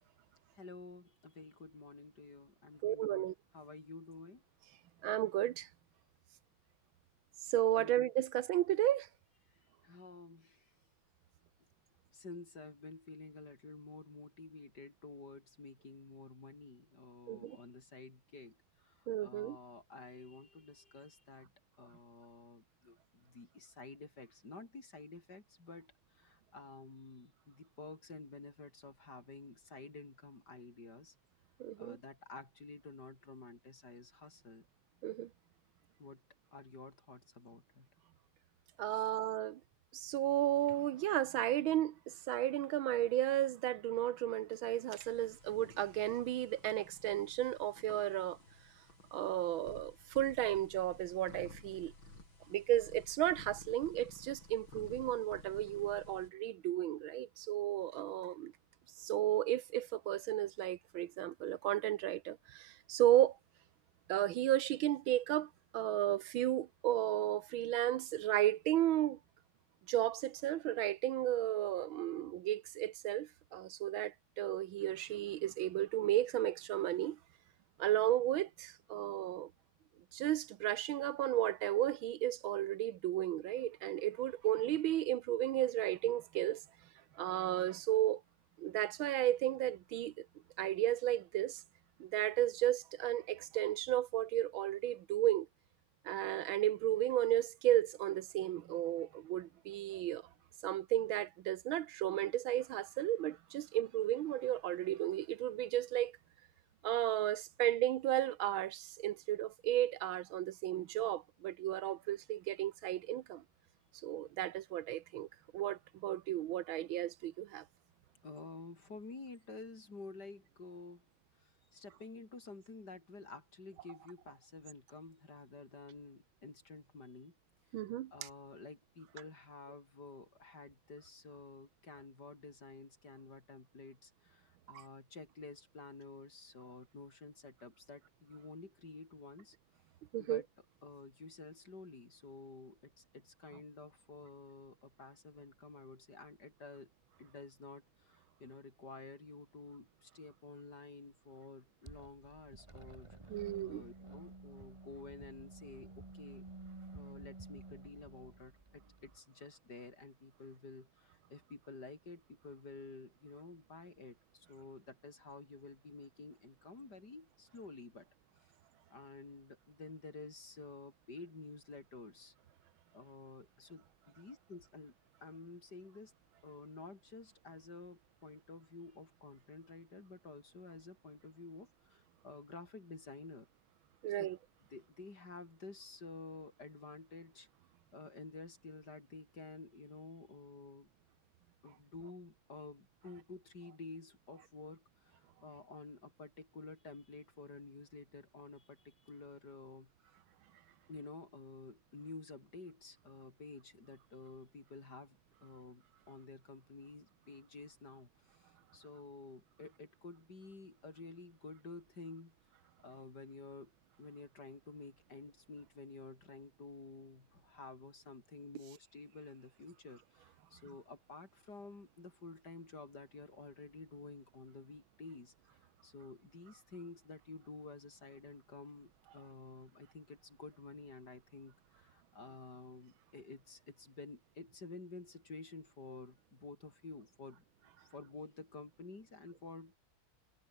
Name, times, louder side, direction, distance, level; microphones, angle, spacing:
voice 1, 0.5-4.4 7.8-8.0 9.5-9.6 9.8-10.7 12.1-18.6 18.8-21.5 21.8-31.1 31.8-34.6 36.0-36.2 36.5-37.9 38.9-39.1 118.2-121.1 121.4-127.3 128.1-139.6 140.2-140.5 140.8-146.9 147.2-153.1 153.3-156.5 156.9-168.1 168.9-172.3 172.9-174.9 175.2-176.1 176.4-183.5 184.1-184.2 184.7-187.5 187.9-190.9 191.6-199.9 200.9-212.3 212.8-213.7 214.0-237.4 237.8-239.8, left 3 dB, 55° left, 4.7 m, -51 dB
voice 2, 2.8-3.3 5.0-5.7 7.5-9.1 17.3-17.6 19.1-19.6 31.6-32.0 35.0-35.3 38.8-39.6 39.9-48.4 49.1-51.9 52.5-58.5 59.0-63.4 64.1-69.2 69.9-77.2 77.8-79.5 80.1-86.6 87.2-88.2 88.6-90.3 90.6-91.6 92.0-95.5 96.0-100.2 100.6-106.1 106.8-113.4 114.0-115.3 115.5-117.6 127.7-128.1 134.7-134.8 140.1-140.4 153.3-153.8 184.0-184.4, right 13 dB, 85° right, 1.6 m, -33 dB
sound 1, 45.0-56.3, left 2 dB, 75° left, 8.4 m, -56 dB
sound 2, 151.9-159.2, right 2 dB, 15° right, 1.5 m, -52 dB
omnidirectional pair, 2.2 m